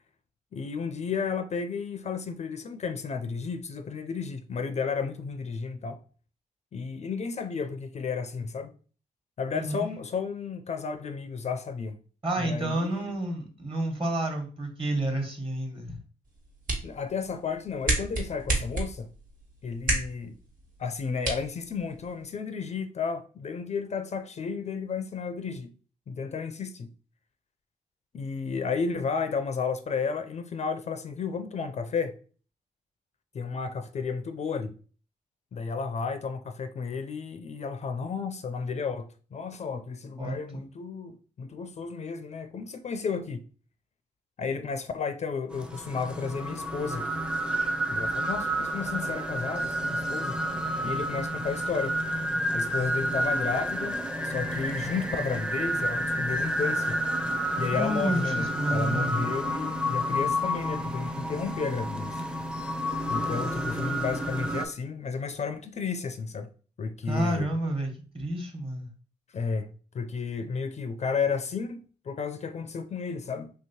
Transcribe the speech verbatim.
E um dia ela pega e fala assim pra ele, você não quer me ensinar a dirigir? Preciso aprender a dirigir. O marido dela era muito ruim dirigindo e tal. E, e ninguém sabia por que que ele era assim, sabe? Na verdade, só um, Uhum. só um casal de amigos lá sabiam. Ah, E então aí, não, não falaram porque ele era assim ainda. até essa parte não. Aí quando ele sai com essa moça, ele, assim, né? Ela insiste muito, oh, me ensina a dirigir e tal. Daí um dia ele tá de saco cheio e daí ele vai ensinar ela a dirigir. E tenta ela insistir. E aí ele vai dar umas aulas pra ela e no final ele fala assim, viu, vamos tomar um café? Tem uma cafeteria muito boa ali. Daí ela vai, toma um café com ele e ela fala, nossa, o nome dele é Otto. Nossa, Otto, esse lugar é Otto. muito, muito gostoso mesmo, né? Como que você conheceu aqui? Aí ele começa a falar, então, eu, eu costumava trazer minha esposa. E ela fala, nossa, mas como assim, você era casado, você tinha esposa? E ele começa a contar a história. A esposa dele estava grávida, só que junto com a gravidez ela descobriu um câncer. E aí ela morre, né? Puxa, Ela mano. morreu e, e a criança também, né? Porque ele interrompeu a gravidez. Então, tipo, o filme basicamente é assim, mas é uma história muito triste, assim, sabe? Porque, Caramba, velho, que triste, mano. porque meio que o cara era assim por causa do que aconteceu com ele, sabe?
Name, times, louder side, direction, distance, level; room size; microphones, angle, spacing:
voice 1, 0.5-6.0 6.7-8.7 9.4-12.0 12.4-13.1 16.8-19.1 19.6-20.4 20.8-25.7 26.1-26.9 28.1-32.2 33.3-34.8 35.5-43.5 44.4-47.2 47.9-50.4 50.8-52.0 52.5-54.0 54.2-57.0 57.6-62.2 63.1-66.5 66.8-67.5 69.3-69.7 69.9-73.5, left 5 dB, 45° left, 0.4 m, -32 dB
voice 2, 9.5-9.9 12.2-16.0 40.2-40.3 57.7-59.3 67.0-68.9, right 1 dB, 35° right, 1.3 m, -30 dB
sound 1, 16.2-22.3, right 2 dB, 60° right, 1.3 m, -33 dB
sound 2, 45.5-64.7, equal, 5° right, 0.5 m, -30 dB
3.1 x 2.8 x 2.8 m
supercardioid pair, 50°, 16 cm